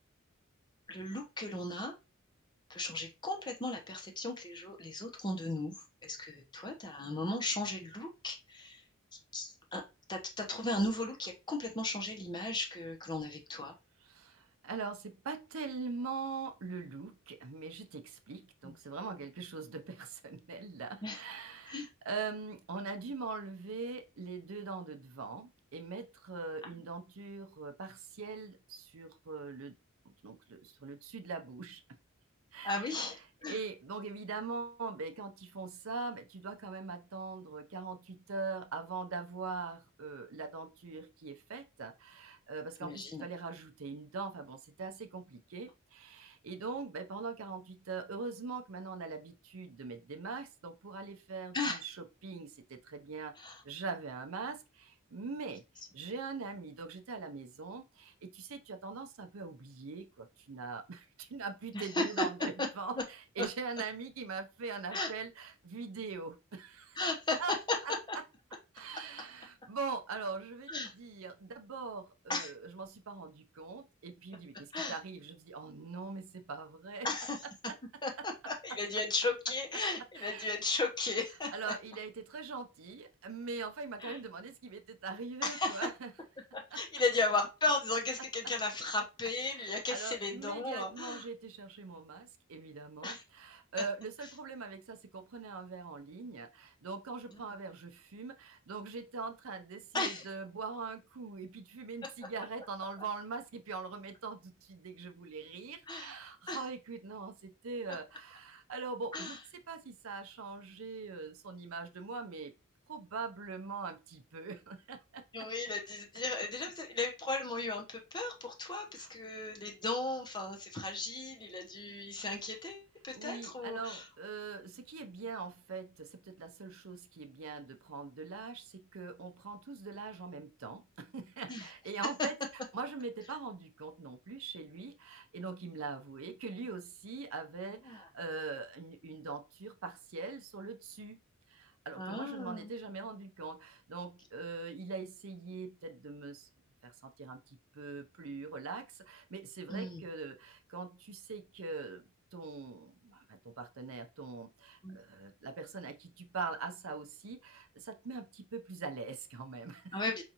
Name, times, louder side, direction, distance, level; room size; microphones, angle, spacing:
voice 1, 0.9-1.9 2.7-5.8 6.0-8.8 9.3-9.8 10.1-13.7 18.6-18.7 21.0-21.2 21.7-21.9 32.6-33.6 42.8-43.3 51.5-51.8 53.4-53.6 61.7-62.3 62.6-62.7 63.0-63.1 64.9-65.1 67.0-67.8 68.1-68.2 70.7-70.9 72.3-72.5 74.7-75.0 77.0-77.4 78.0-81.7 84.0-84.2 85.4-85.9 86.5-91.2 93.0-93.2 97.3-97.4 99.9-100.3 105.9-106.1 106.5-106.6 109.1-109.4 115.3-124.0 131.5-131.7 137.9-138.1 142.0-142.7 149.7-150.1 154.8-155.0 159.9-160.2, left 2 dB, 20° left, 0.8 m, -36 dB
voice 2, 14.0-29.7 30.1-31.8 32.5-33.0 33.5-55.6 55.9-67.0 67.4-67.5 67.8-67.9 68.7-77.1 77.7-77.8 80.2-80.5 81.5-86.1 86.7-86.8 89.5-109.4 109.7-112.5 112.9-115.2 119.0-119.1 123.1-132.4 132.7-141.2 141.5-146.5 146.8-152.0 152.3-160.0, right 4 dB, 75° right, 0.6 m, -42 dB
4.8 x 2.6 x 2.8 m
head